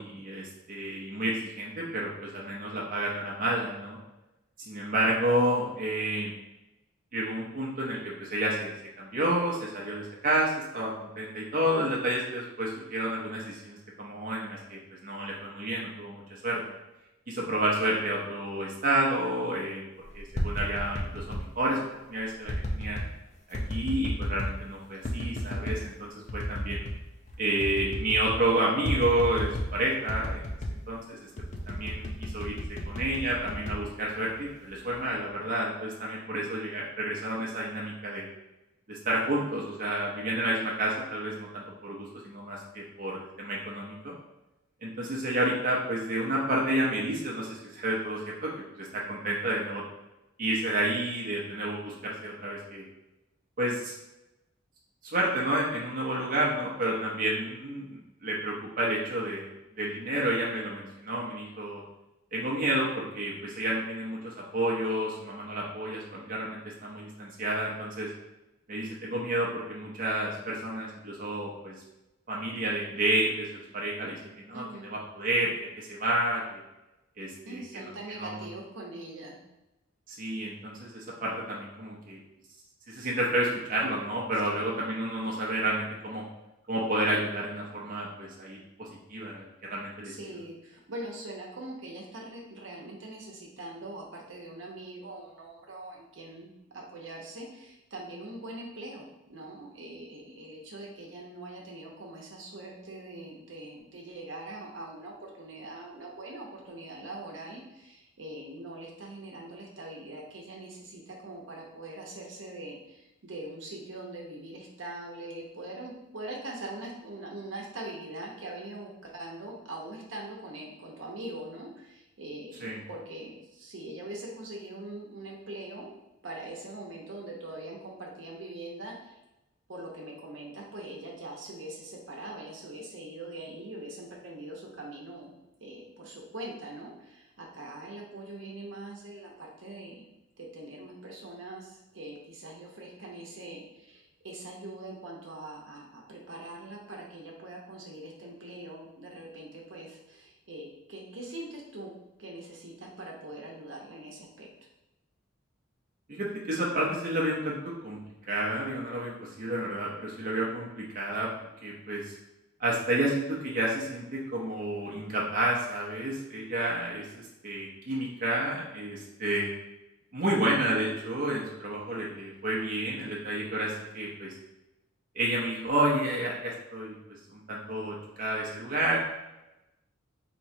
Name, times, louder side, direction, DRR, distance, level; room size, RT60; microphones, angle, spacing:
voice 1, 0.0-4.0 4.7-6.3 7.1-16.6 17.3-19.8 20.1-23.0 23.5-26.8 27.4-31.2 31.7-32.6 32.9-38.3 38.9-44.2 44.8-48.5 48.8-49.8 50.4-52.9 53.6-53.9 55.1-59.5 59.7-61.8 62.3-68.1 68.7-71.7 72.3-73.5 73.7-76.6 77.2-78.4 80.1-82.2 82.9-86.2 86.7-90.1 122.6-122.8 156.1-158.0 158.3-161.3 161.6-162.1 162.6-169.5 170.1-174.3 175.1-176.9 177.3-179.0, right 1 dB, 45° right, -3 dB, 0.7 m, -30 dB
sound 1, 20.1-21.5 22.5-23.1 23.5-24.6 25.0-25.8 26.3-27.0 27.3-27.4 27.6-28.4 28.9-29.8 30.1-30.8 31.4-34.5 34.9-35.3, equal, 40° left, 0.5 m, -33 dB
voice 2, 74.5-74.9 77.4-79.4 84.5-84.8 90.0-125.9 126.2-129.2 129.7-135.3 135.6-140.0 140.4-151.9 152.2-154.5, right 1 dB, 80° right, -1 dB, 0.9 m, -42 dB
4.6 x 2.9 x 2.7 m, 0.96 s
head